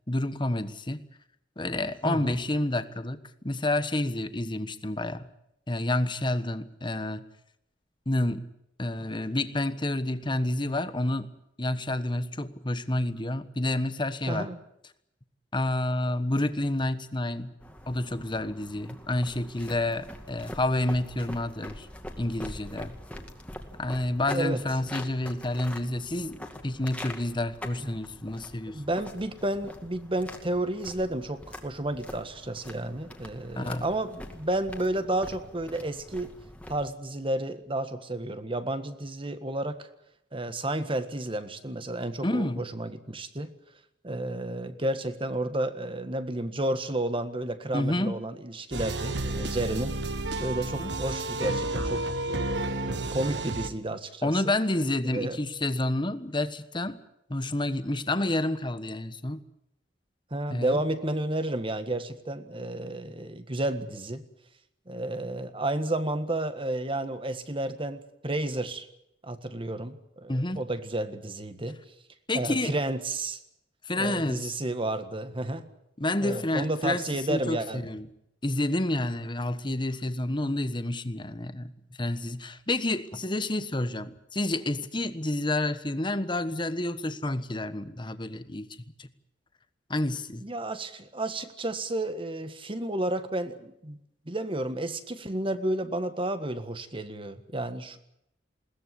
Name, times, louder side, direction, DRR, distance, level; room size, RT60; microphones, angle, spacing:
voice 1, 0.1-1.0 1.6-3.2 3.4-5.3 5.7-7.2 8.1-8.4 8.8-11.3 11.6-14.5 15.5-17.5 17.9-21.9 22.2-22.9 23.8-28.8 33.6-33.9 42.2-42.6 47.7-48.2 50.8-50.9 54.2-57.0 57.3-59.4 60.5-60.8 70.3-70.6 72.3-72.7 73.9-74.5 76.0-78.1 78.4-81.7 82.0-89.1 89.9-90.5, left 1 dB, 25° left, 11 dB, 1.3 m, -29 dB
voice 2, 2.0-2.4 14.3-14.6 24.3-24.6 24.9-25.2 28.7-36.3 36.7-39.9 40.3-43.5 44.0-50.0 50.4-54.4 55.1-55.4 60.3-64.2 64.9-68.9 69.2-71.8 72.3-73.4 73.9-75.7 76.2-77.9 90.4-94.0 94.2-98.0, right 1 dB, 30° right, 10 dB, 1.6 m, -31 dB
sound 1, 17.6-36.9, left 1 dB, 5° left, 2.2 m, -44 dB
sound 2, 48.7-53.7, right 2 dB, 65° right, 1.6 m, -31 dB
21.5 x 18.0 x 9.8 m, 0.79 s
head